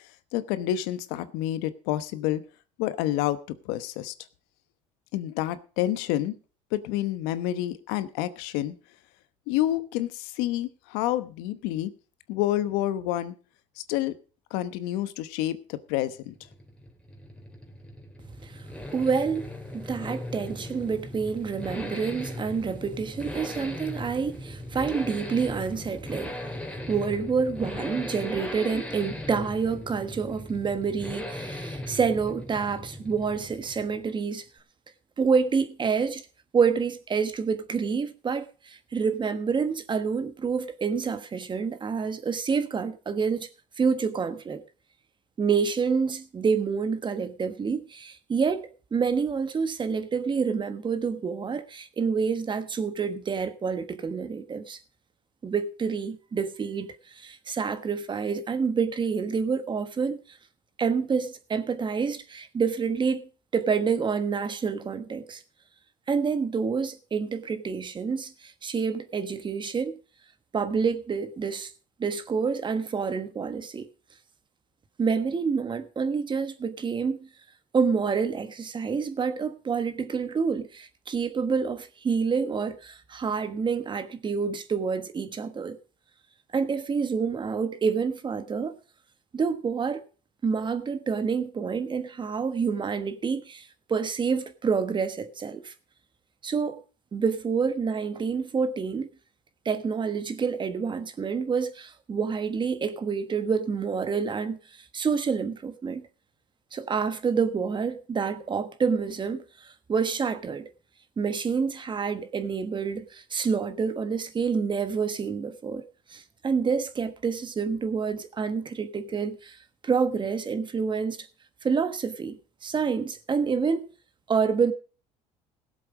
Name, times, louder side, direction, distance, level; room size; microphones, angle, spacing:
voice 1, 0.0-2.4 2.8-3.4 3.6-4.1 5.1-6.4 6.7-8.7 9.5-11.9 12.3-13.3 13.8-14.1 14.5-16.3, left 13 dB, 85° left, 1.0 m, -28 dB
sound 1, 16.1-34.1, left 1 dB, 5° left, 3.1 m, -38 dB
voice 2, 18.4-26.4 26.9-34.5 35.2-36.2 36.5-43.5 43.8-44.6 45.4-54.8 55.4-60.2 60.8-63.2 63.5-65.4 66.1-70.0 70.5-71.7 72.0-73.9 75.0-77.3 77.7-85.8 86.5-88.8 89.3-90.0 90.4-95.7 96.4-96.8 97.1-99.1 99.6-104.6 104.9-106.1 106.7-110.7 111.2-115.8 116.1-121.3 121.6-123.9 124.3-124.7, right 5 dB, 30° right, 1.3 m, -28 dB
17.0 x 7.6 x 5.0 m
supercardioid pair, 100°, 16 cm